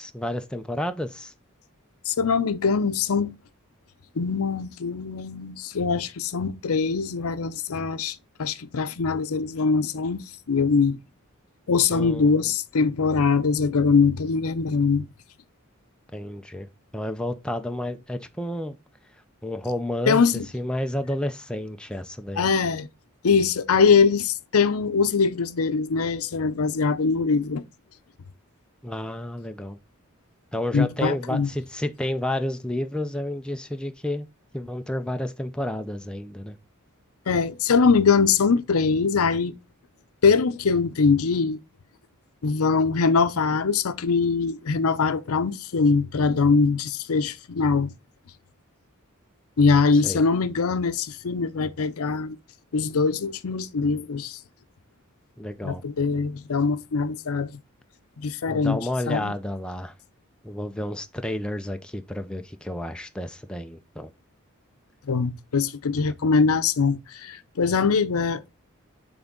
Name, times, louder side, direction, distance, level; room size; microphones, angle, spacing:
voice 1, 0.0-1.3 11.9-12.5 16.1-16.7 16.9-18.8 19.4-20.2 20.5-22.4 28.8-29.8 30.5-34.3 34.5-36.6 49.9-50.2 55.4-55.8 58.5-59.9 60.4-64.1, left 1 dB, 5° left, 0.4 m, -31 dB
voice 2, 2.1-3.3 4.2-11.0 11.7-15.1 20.1-20.5 22.4-22.9 23.2-27.6 30.7-31.5 37.3-39.6 40.2-41.6 42.4-47.9 49.6-52.4 52.7-54.4 55.6-57.5 58.2-58.8 59.1-59.3 65.1-68.5, left 5 dB, 80° left, 0.6 m, -22 dB
7.9 x 3.5 x 3.7 m
head